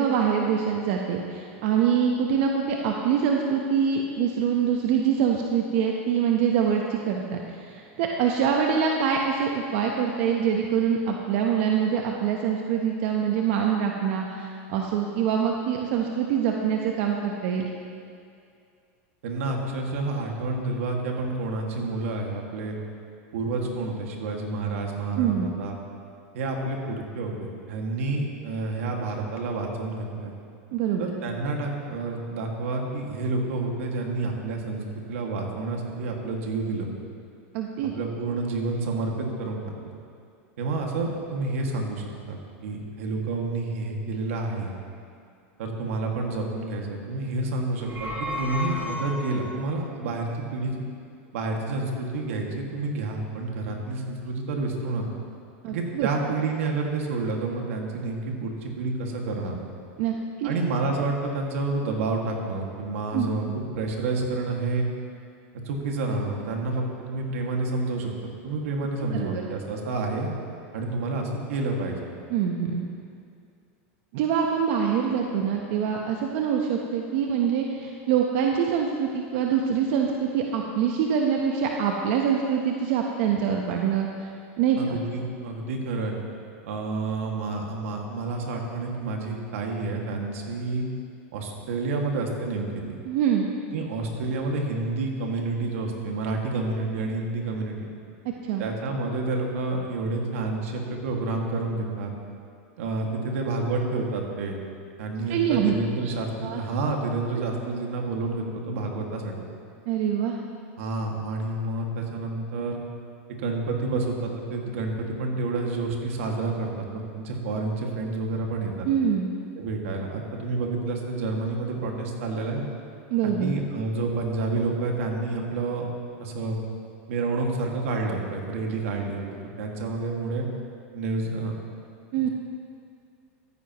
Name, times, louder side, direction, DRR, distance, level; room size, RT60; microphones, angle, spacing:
voice 1, 0.0-17.7 25.2-25.5 30.7-31.1 37.5-37.9 55.6-56.1 60.0-60.5 63.1-63.3 69.1-69.5 72.3-72.8 74.1-84.3 84.6-85.0 93.1-93.5 98.4-98.7 105.3-105.8 106.4-106.6 109.9-110.4 118.8-119.3 123.1-123.5 132.1-132.3, right 7 dB, 60° right, 1 dB, 1.0 m, -25 dB
voice 2, 19.2-22.8 23.3-25.7 26.3-30.3 31.0-34.8 35.1-36.9 38.0-39.9 40.6-44.7 45.6-50.7 51.3-55.1 55.7-59.6 60.4-64.9 65.7-68.1 68.4-70.3 70.7-72.0 84.8-86.1 86.6-90.8 91.3-93.0 93.7-97.8 98.6-102.1 102.8-104.6 105.0-109.3 110.8-112.8 113.3-118.9 119.6-122.6 123.2-125.9 126.2-126.6 127.1-129.2 129.6-130.5 130.9-131.6 132.2-132.3, right 3 dB, 80° right, 0 dB, 2.2 m, -29 dB
sound 1, 47.7-49.6, left 1 dB, 25° right, 2.0 m, -33 dB
15.0 x 14.0 x 3.1 m, 2.4 s
supercardioid pair, 125°, 7 cm